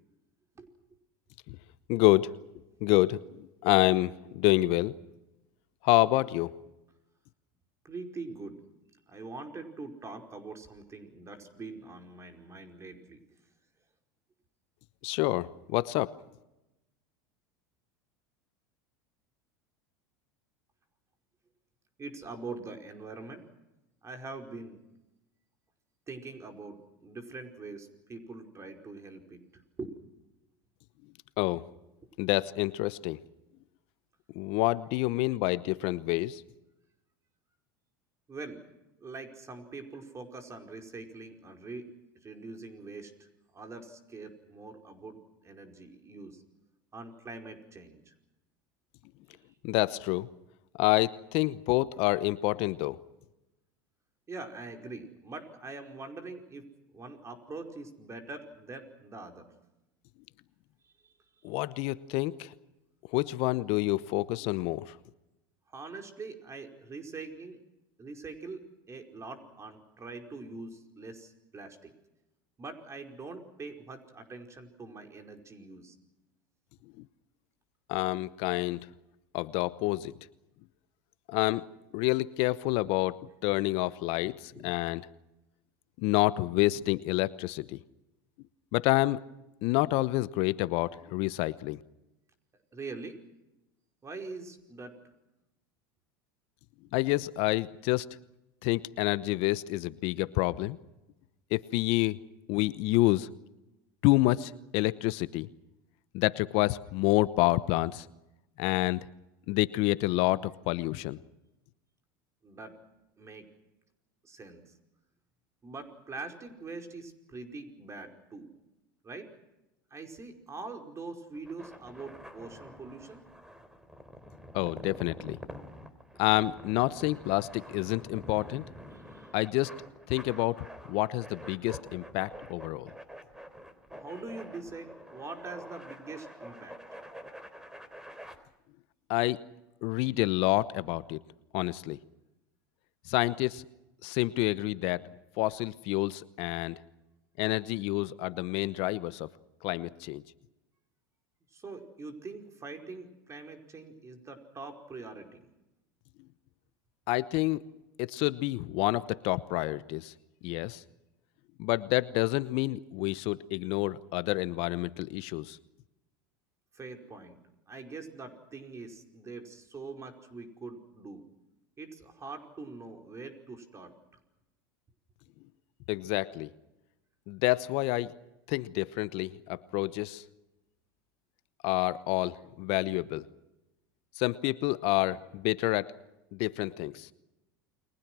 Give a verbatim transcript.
Good, good. I'm doing well. How about you? Pretty good. I wanted to talk about something that's been on my mind lately. Sure. What's up? It's about the environment. I have been thinking about different ways people try to help it. Oh, that's interesting. What do you mean by different ways? Well, like some people focus on recycling and re- reducing waste, others care more about energy use and climate change. That's true. I think both are important though. Yeah, I agree. But I am wondering if one approach is better than the other. What do you think? Which one do you focus on more? Honestly, I recycling recycle a lot and try to use less plastic. But I don't pay much attention to my energy use. I'm kind of the opposite. I'm really careful about turning off lights and not wasting electricity. But I'm not always great about recycling. Really? Why is that? I guess I just think energy waste is a bigger problem. If we, we use too much electricity, that requires more power plants and they create a lot of pollution. That make sense. But plastic waste is pretty bad too, right? I see all those videos about ocean pollution. Oh, definitely. I'm not saying plastic isn't important. I just think about what has the biggest impact overall. How do you decide what has the biggest impact? I read a lot about it, honestly. Scientists seem to agree that fossil fuels and energy use are the main drivers of climate change. So you think fighting climate change is the top priority? I think it should be one of the top priorities, yes, but that doesn't mean we should ignore other environmental issues. Fair point. I guess the thing is there's so much we could do. It's hard to know where to start. Exactly. That's why I think differently approaches are all valuable. Some people are better at different things.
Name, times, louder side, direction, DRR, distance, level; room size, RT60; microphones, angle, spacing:
voice 1, 1.9-2.3 2.8-5.0 5.8-6.6 15.0-16.1 31.4-31.6 32.2-33.2 34.3-36.4 49.6-50.3 50.8-53.0 61.4-62.5 63.1-65.0 77.9-78.8 79.3-80.1 81.3-81.6 81.9-85.1 86.0-87.8 88.7-89.2 89.6-91.8 96.9-98.1 98.6-100.8 101.5-102.2 102.5-103.3 104.0-105.5 106.1-108.1 108.6-109.0 109.5-111.2 124.5-125.4 126.2-128.6 129.3-129.7 130.1-130.6 130.9-132.9 139.1-139.4 139.8-141.2 141.5-142.0 143.1-143.6 144.0-145.0 145.4-146.8 147.4-149.3 149.6-150.2 157.1-157.6 158.0-160.1 160.4-160.8 161.6-165.6 175.9-176.5 177.3-178.1 178.5-180.2 181.6-183.2 184.2-185.9 186.3-187.1, left 19 dB, 60° left, 16 dB, 0.9 m, -28 dB
voice 2, 7.8-8.6 9.1-13.2 22.0-23.4 24.0-24.8 26.1-29.9 38.3-38.6 39.0-41.9 42.2-43.3 43.5-46.4 46.9-48.1 54.3-56.7 56.9-59.5 65.7-67.6 68.0-71.9 72.6-75.9 84.5-84.6 92.7-93.2 94.0-95.0 112.4-112.7 113.2-113.5 114.2-114.7 115.6-118.5 119.0-119.3 119.9-123.3 128.9-129.3 133.9-137.0 151.5-155.5 166.7-167.4 167.7-171.3 171.8-173.9, right 3 dB, 25° right, 5 dB, 5.0 m, -43 dB
sound 1, 121.3-138.4, equal, 5° right, 3.7 m, -47 dB
29.5 x 23.0 x 6.2 m, 0.95 s
hypercardioid pair, 90°, 11 cm